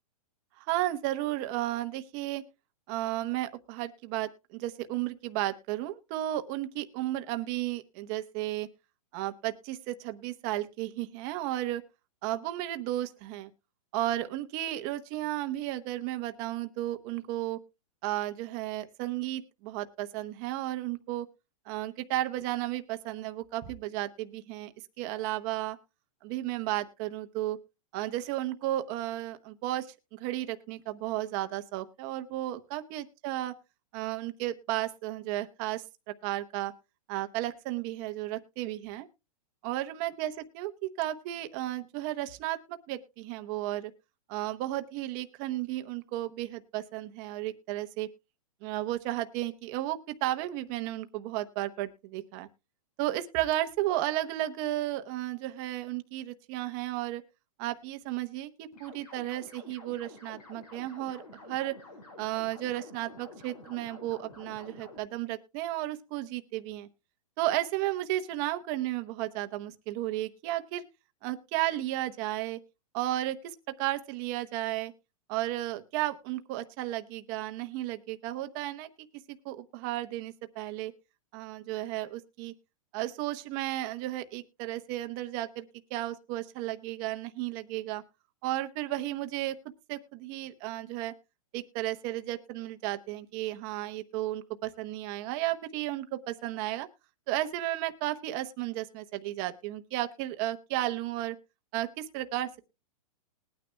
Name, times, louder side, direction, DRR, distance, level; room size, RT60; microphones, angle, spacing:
voice 1, 0.6-2.4 2.9-8.7 9.1-11.8 12.2-13.5 13.9-17.6 18.0-21.3 21.7-24.7 25.0-25.8 26.2-27.6 27.9-33.5 33.9-35.8 36.2-36.7 37.1-39.1 39.6-43.9 44.3-48.1 48.6-52.5 53.0-57.2 57.6-61.7 62.2-66.9 67.4-70.8 71.2-72.6 72.9-74.9 75.3-78.9 79.3-80.9 81.3-82.5 82.9-88.0 88.4-89.6 89.9-91.1 91.5-96.9 97.3-101.4 101.7-102.6, right 15 dB, 30° right, 8 dB, 0.9 m, -33 dB
sound 1, 58.7-65.0, left 2 dB, 80° left, 6.6 m, -50 dB
20.5 x 9.3 x 2.2 m, 0.26 s
hypercardioid pair, 155°, 20 cm